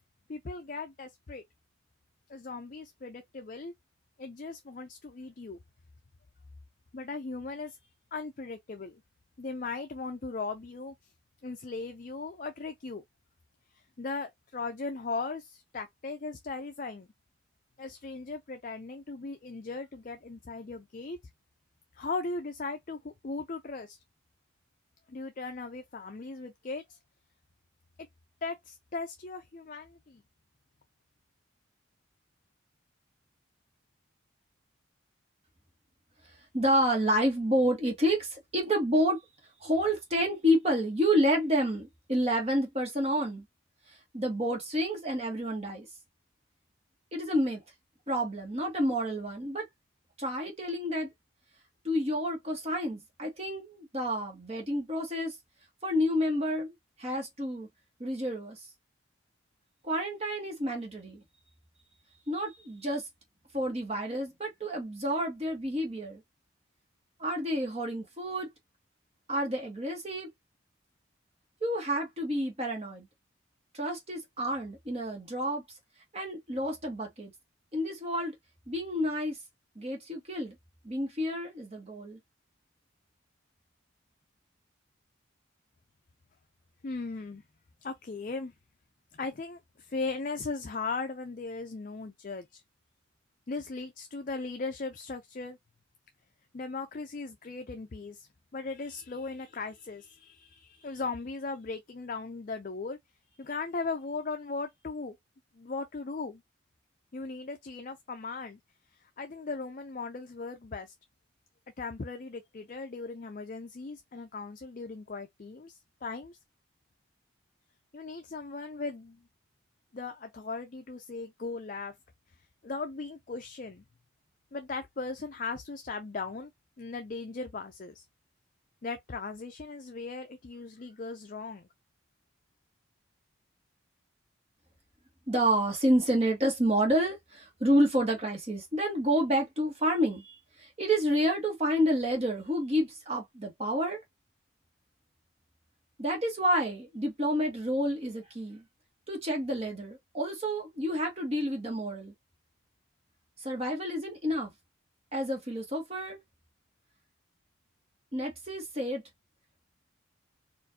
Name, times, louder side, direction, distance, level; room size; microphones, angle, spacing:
voice 1, 0.3-1.4 2.3-3.7 4.2-5.6 6.9-7.8 8.1-9.0 9.4-10.9 11.4-13.0 13.7-17.1 17.8-21.2 21.9-24.0 25.1-27.0 28.4-30.2 86.8-87.4 87.8-88.5 89.1-92.6 93.5-95.6 96.5-103.0 103.3-105.2 105.5-106.4 107.1-108.6 109.2-110.9 111.8-116.4 117.9-119.2 119.9-122.0 122.6-123.8 124.5-126.5 126.8-128.0 128.8-131.7, left 3 dB, 40° left, 0.4 m, -38 dB
voice 2, 36.5-39.2 39.6-43.4 44.1-45.9 47.1-47.6 48.1-49.7 50.2-51.1 51.8-55.3 55.8-56.7 57.0-57.7 58.0-58.6 59.8-61.2 62.3-63.0 63.5-66.2 67.2-68.5 69.3-70.3 71.6-73.1 73.7-75.6 76.1-77.3 77.7-78.3 78.7-79.4 79.8-80.6 80.8-82.2 135.3-144.0 146.0-148.6 149.1-152.1 153.4-154.5 155.1-156.2 158.1-159.0, equal, 30° right, 1.2 m, -29 dB
4.4 x 2.5 x 2.7 m
head